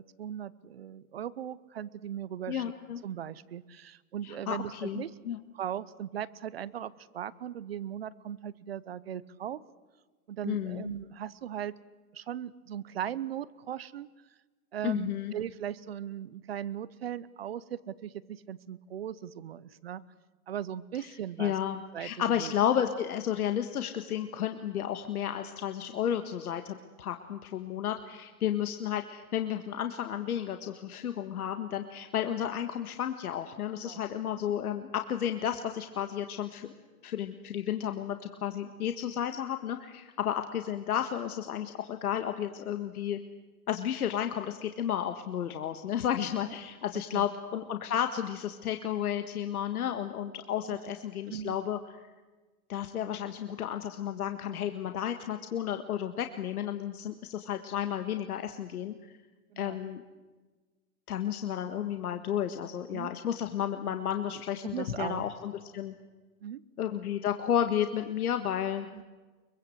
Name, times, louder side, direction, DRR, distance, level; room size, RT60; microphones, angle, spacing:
voice 1, 0.0-2.6 3.0-5.1 5.5-9.6 10.3-11.7 12.1-14.1 14.7-20.0 20.5-21.5 21.9-22.5 33.7-34.0 39.3-39.4 46.9-47.3 50.7-50.8 51.3-51.6 59.5-59.8 62.9-63.1 64.3-65.2 66.4-66.6 68.9-69.0, right 10 dB, 40° right, 19 dB, 0.8 m, -38 dB
voice 2, 2.5-3.0 4.2-5.4 10.4-10.9 14.8-15.3 20.9-21.1 21.4-36.7 37.0-43.2 43.7-52.1 52.7-59.1 59.6-60.0 61.1-65.9 66.8-68.9, left 10 dB, 70° left, 6 dB, 1.8 m, -32 dB
24.5 x 23.5 x 8.0 m, 1.3 s
hypercardioid pair, 180°, 46 cm